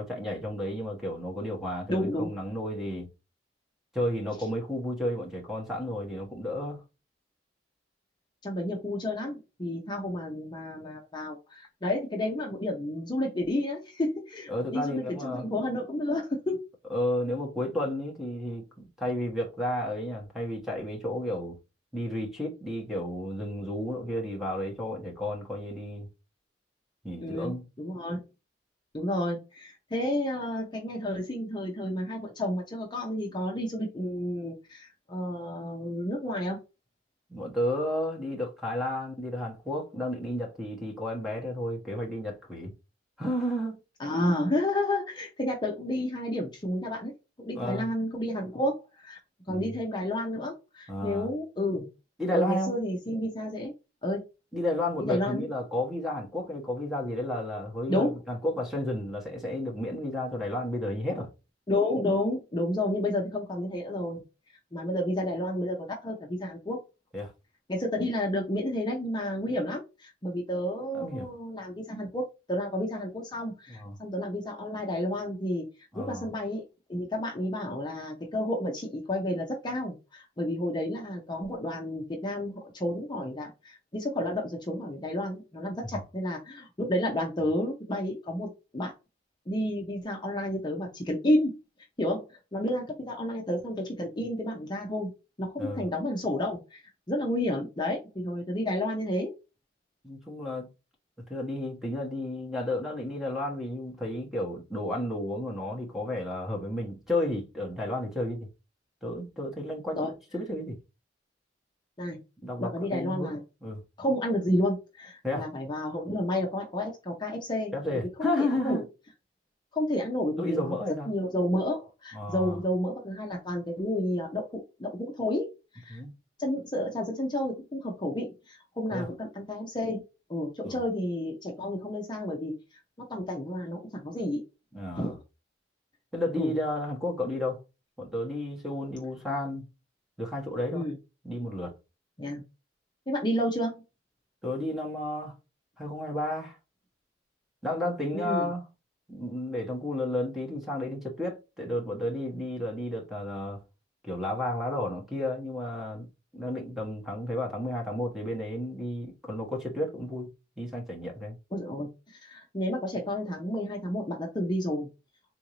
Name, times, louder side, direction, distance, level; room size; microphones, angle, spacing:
voice 1, 0.0-3.1 3.9-6.8 14.5-15.4 16.9-21.6 21.9-26.1 27.0-27.7 37.3-42.7 43.2-43.8 47.6-47.9 49.5-49.7 50.9-51.3 52.2-52.7 54.5-61.3 67.1-67.3 70.9-71.3 73.7-74.0 75.9-76.3 85.9-86.0 95.6-95.9 100.0-100.7 101.3-108.5 109.0-110.8 112.4-113.3 113.6-113.8 115.2-115.4 117.7-118.8 120.4-121.1 122.1-122.6 125.9-126.1 128.9-129.1 130.6-130.8 134.7-135.1 136.1-137.6 138.0-139.6 140.2-140.8 141.2-141.7 144.4-145.3 145.8-146.6 147.6-148.6 149.1-153.6 154.0-156.1 156.3-160.3 160.6-161.4, left 1 dB, ahead, 1.0 m, -32 dB
voice 2, 1.9-2.3 8.4-16.6 27.2-28.2 28.9-36.6 44.0-47.1 47.4-49.2 49.5-51.9 52.3-53.7 54.0-54.2 55.1-55.5 57.9-58.1 61.7-64.2 64.7-66.8 67.7-72.2 72.5-75.7 75.9-76.6 76.9-88.9 89.5-91.6 92.0-95.1 95.4-96.8 97.1-99.3 110.0-110.1 112.0-112.2 112.6-113.4 114.0-117.7 118.2-118.8 119.7-120.8 121.1-125.5 125.7-126.0 126.4-130.0 130.3-132.5 133.1-134.4 135.0-135.1 136.4-136.6 140.7-141.0 142.2-142.4 143.1-143.8 148.1-148.5 161.5-164.9, left 1 dB, 25° left, 0.7 m, -31 dB
3.8 x 2.6 x 2.9 m
head